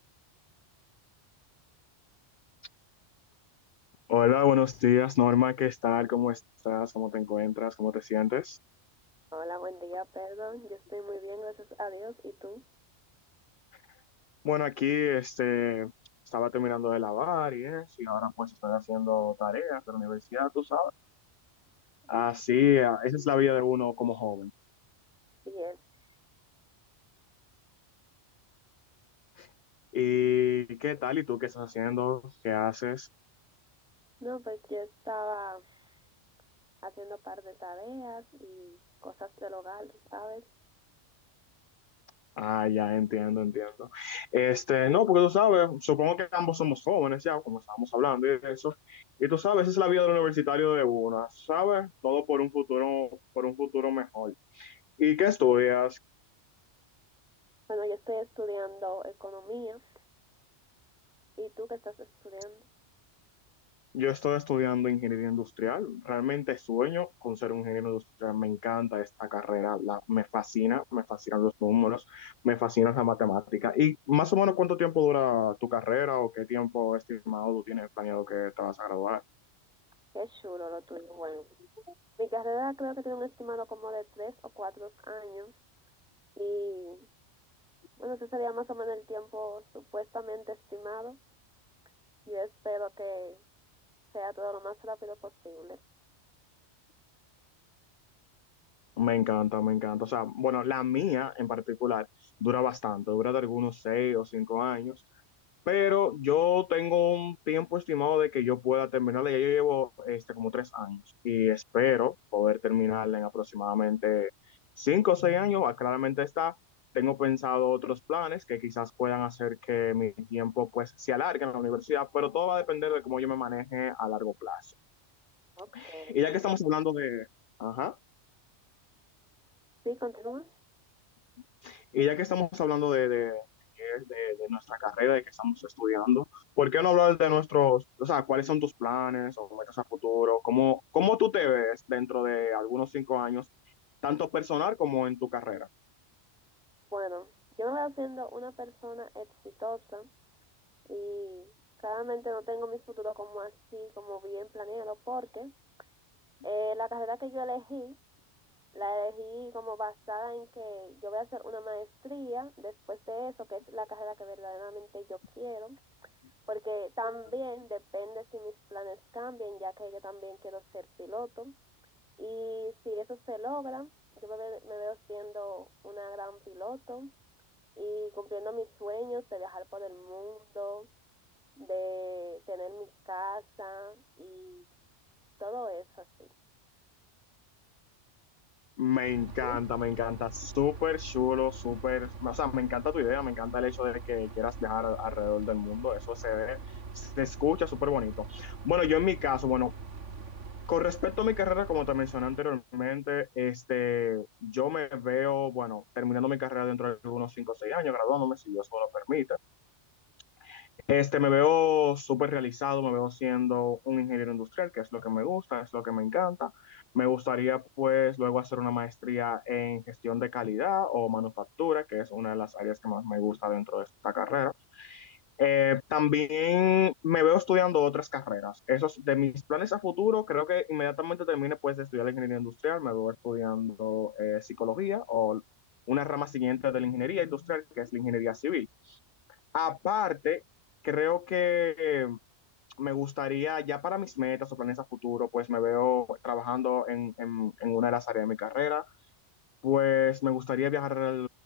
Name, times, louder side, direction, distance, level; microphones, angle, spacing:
voice 1, 4.1-8.6 14.4-15.9 16.3-20.9 22.1-24.5 29.4-29.5 29.9-33.1 42.4-56.0 63.9-79.2 99.0-105.0 105.7-116.6 116.9-124.7 125.7-127.3 127.6-128.0 131.6-133.5 133.8-143.4 144.0-145.7 188.8-199.7 200.7-209.4 210.4-235.4 235.9-239.0 239.5-240.4 240.8-242.2 242.8-248.9 249.6-251.3, left 10 dB, 60° left, 0.6 m, -28 dB
voice 2, 9.3-12.6 22.1-22.3 25.4-25.8 34.2-35.8 36.8-40.4 57.7-59.8 61.4-62.6 80.1-81.5 81.9-85.5 86.4-87.1 88.0-91.2 92.3-93.4 94.1-95.8 125.6-126.2 129.8-130.5 146.9-147.3 147.6-150.1 150.9-151.5 151.8-155.5 156.4-158.0 158.7-165.8 166.5-171.5 172.2-173.9 174.2-177.1 177.8-180.9 181.6-184.6 185.4-186.3 189.4-189.6, equal, 5° right, 1.4 m, -38 dB
sound 1, 189.0-202.4, right 4 dB, 85° right, 2.5 m, -42 dB
omnidirectional pair, 1.2 m